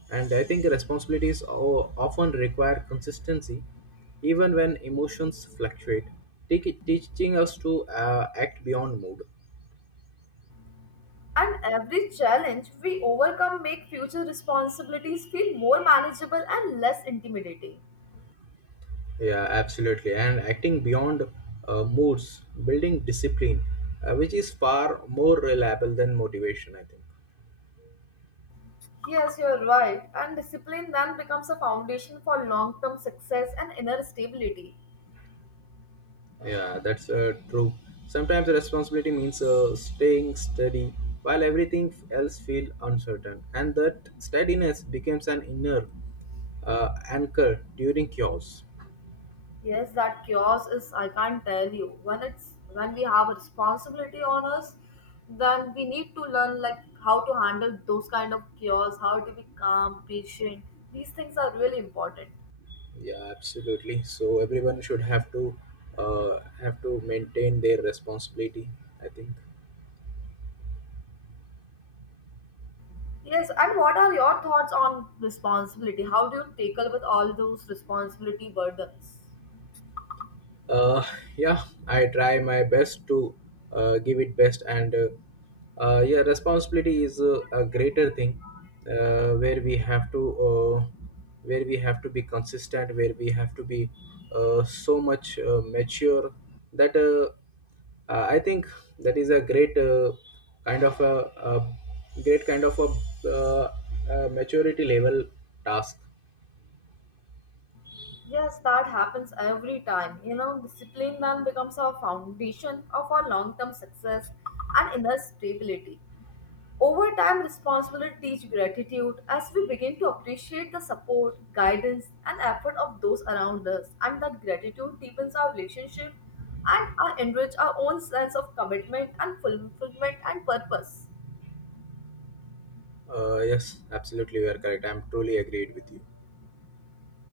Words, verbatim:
And I think responsibilities o- often require consistency, even when emotions fluctuate, Te- teaching us to uh, act beyond mood. And every challenge we overcome make future responsibilities feel more manageable and less intimidating. Yeah, absolutely. And acting beyond uh, moods, building discipline, uh, which is far more reliable than motivation, I think. Yes, you're right. And discipline then becomes a foundation for long-term success and inner stability. Yeah, that's uh, true. Sometimes responsibility means uh, staying steady while everything else feel uncertain, and that steadiness becomes an inner uh, anchor during chaos. Yes, that chaos is, I can't tell you. When it's when we have a responsibility on us, then we need to learn like how to handle those kind of chaos, how to be calm, patient. These things are really important. Yeah, absolutely. So everyone should have to uh, have to maintain their responsibility, I think. Yes, and what are your thoughts on responsibility? How do you tackle with all those responsibility burdens? Uh, yeah, I try my best to uh, give it best, and uh, uh, yeah, responsibility is uh, a greater thing uh, where we have to uh, where we have to be consistent, where we have to be uh, so much uh, mature that uh, uh, I think that is a great uh, kind of a, a great kind of a, uh, a maturity level task. Yes, that happens every time. You know, discipline then becomes our foundation of our long term success and inner stability. Over time, responsibility teach gratitude as we begin to appreciate the support, guidance, and effort of those around us, and that gratitude deepens our relationship and uh, enrich our own sense of commitment and fulfillment and purpose. Uh, yes, absolutely, you are correct. I'm truly agreed with you.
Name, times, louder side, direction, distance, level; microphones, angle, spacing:
voice 1, 0.1-3.6 4.2-6.0 6.5-9.2 19.2-21.3 21.7-23.6 24.0-26.8 36.4-37.7 38.1-40.9 41.2-44.0 44.3-45.9 46.6-48.6 63.0-65.5 66.0-68.8 69.0-69.3 80.7-83.3 83.7-85.2 85.8-88.4 88.9-90.9 91.4-93.9 94.3-96.3 96.7-97.3 98.1-100.2 100.7-101.8 102.2-103.8 104.0-105.3 105.7-105.9 107.9-108.2 126.5-126.7 132.1-132.3 133.1-136.0, right 2 dB, 25° right, 1.7 m, -25 dB
voice 2, 11.4-17.8 29.0-34.7 49.6-52.3 52.7-54.7 55.3-60.6 60.9-62.3 73.2-78.9 80.0-80.3 88.6-88.7 108.3-113.8 114.0-116.0 116.8-126.1 126.6-130.9, left 4 dB, 55° left, 3.4 m, -27 dB
omnidirectional pair, 2.3 m